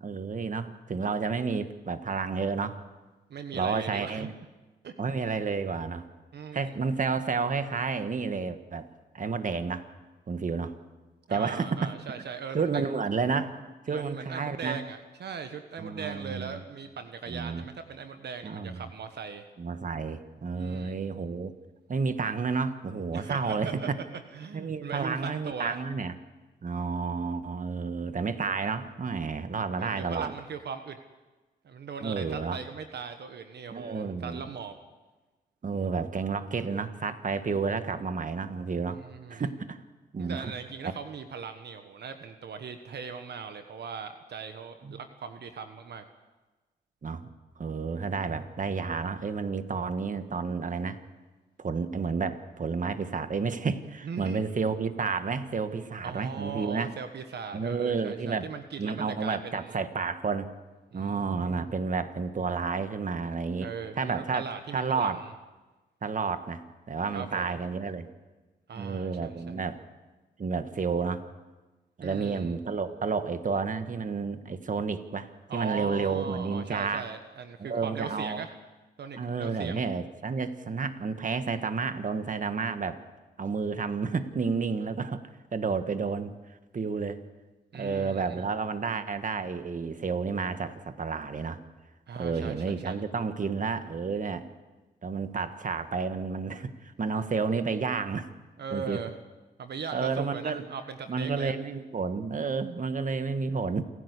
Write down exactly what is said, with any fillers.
เอ้ยเนาะถึงเราจะไม่มีแบบพลังเยอะเนาะไม่มีเราก็ใช้อะไรเลยดีกว่าไม่มีอะไรเลยกว่าเนาะอืมแค่มันเซลเซลคล้ายๆนี่เลยแบบไอ้มดแดงนะคุณฟิวเนาะแต่อ่าว่า อ่าใช่ใช่เออ ชุดแต่มันเหมือนเลยนะชุดมันคมันเหมือนไอ้มดแดล้ายเลยนะงอ่ะใช่ชุดไอ้อืมดแดงเลยแล้วมีปั่นจักรอืยานใช่ไหมถ้ามเป็นไอ้มดแดงเนี่ยมันจะขับมอไซค์มาใส่เอ้อืม ยโหไม่มีตังค์เลยเนาะโอ้โหเศร้าเลยไม่มี พลังแม้รู้สึกไม่มีตัวตังค์นะเนี่ยอ๋อเออแต่ไม่ตายเนาะแหมรอดมาได้จริงตลอดๆพลังมันคือความอึดมันโดนเอออะไรซัดไปเนาะก็ไม่ตายตัวอื่นนี่โอ้เโหซัดแล้วออ หมอบเออแบบแก๊งล็อกเก็ตเนาะซัดไปปิวไปแล้วกลับมาใหม่เนาะคุณฟิวอืเนาะ ม อืมแต่แต่จริงๆแต่ถ้าเขามีพลังเนี่ยโอ้โหน่าจะเป็นตัวที่เท่มากๆเลยเพราะว่าใจเขารักความยุติธรรมมากเนาะเออถ้าได้แบบได้ยาเนาะเอ้ยมันมีตอนนี้ตอนอะไรนะผลเหมือนแบบผลไม้ปีศาจเอ้ยไม่ใช่ ๆ เหมือนเป็นเซลล์ปีศาจไหมเซลล์ปีศาอ๋อจไหมคุณฟิวนะเซลล์ปีศาจเออเออใช่ที่แบบใช่ที่มันกินแล้วมันมันเอาจะกลายเป็นแบบจับใส่ปากคนอ๋ออืมน่ะเป็นแบบเป็นตัวร้ายขึ้นมาอะไรอย่างนี้เออเป็นถ้าแบบถ้าสัตว์ประหลาดที่ถ้ารอดมีพลังถ้ารอดนะแต่ว่ามันตายครับผมกันเยอะเลย เออ่าอแบบเป็นใช่ใช่แบบเป็นแบบซิลเนาะอืแล้วมีตมลกตลกไอตัวนั้นที่มันไอโซนิกปะที่อ๋อมันเร็วๆเหมือนนินจาใช่ใช่อันเอคือความอมันจะเอาเร็วเสียงอะโซนิเออคเร็วเสียงแบบเนี่ยฉันจะชนะมันแพ้ไซตามะโดนไซตามะแบบเอามือทำนิ่งๆแล้วก็กระโดดไปโดนปิวเลยเอออืแบบแล้วมก็มันได้ได้ไอเซลล์นี่มาจากสัตว์ประหลาดเลยเนาะอ่าเออใช่เห็นเลยใช่ใช่ฉันจะต้องกินละเออเนี่ยแล้วมันตัดฉากไปมันมันมันเอาเซลล์นี้ไปย่าง เอ คุณฟิว อเอาไปย่าเอองแล้วสุกๆเลยนะมันก็เอาเป็นสมันเต็กเลยก็เลยไม่มีผลเออมันก็เลยไม่มีผล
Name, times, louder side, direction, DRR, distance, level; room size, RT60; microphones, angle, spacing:
voice 1, 0.0-2.8 3.5-4.3 5.0-6.0 6.5-8.9 9.1-9.9 10.3-10.7 11.3-11.9 12.5-13.6 13.8-14.8 15.8-16.6 17.3-17.6 18.4-18.9 19.6-21.5 21.9-23.8 24.5-26.1 26.6-30.3 32.0-32.6 33.7-34.4 35.6-39.0 39.3-39.8 40.1-40.5 40.8-40.9 44.8-44.9 47.0-47.3 47.6-51.0 51.6-56.9 57.5-58.5 58.8-60.5 60.9-63.7 64.0-64.4 64.7-65.2 66.0-66.6 66.9-68.1 68.8-69.8 70.4-71.2 72.0-77.0 77.6-78.4 79.2-83.0 83.4-85.2 85.5-86.3 86.7-87.2 87.7-91.6 92.1-94.4 95.0-98.3 98.7-99.0 99.9-100.6 101.1-103.8, right 5 dB, 45° right, 9 dB, 1.5 m, -31 dB
voice 2, 3.3-4.3 4.8-4.9 6.3-6.6 11.3-12.8 13.9-19.5 20.6-21.0 23.1-24.0 24.3-25.8 29.8-31.0 31.6-34.7 38.9-39.5 40.2-46.0 54.0-54.4 56.0-59.8 60.9-61.7 63.6-65.3 67.1-67.6 68.7-69.6 72.0-72.6 75.5-78.5 79.0-79.8 87.7-88.6 92.1-93.0 98.6-99.1 99.6-101.5, right 6 dB, 65° right, 8 dB, 1.3 m, -39 dB
28.0 x 11.0 x 8.3 m, 1.2 s
cardioid pair, 60°, 18 cm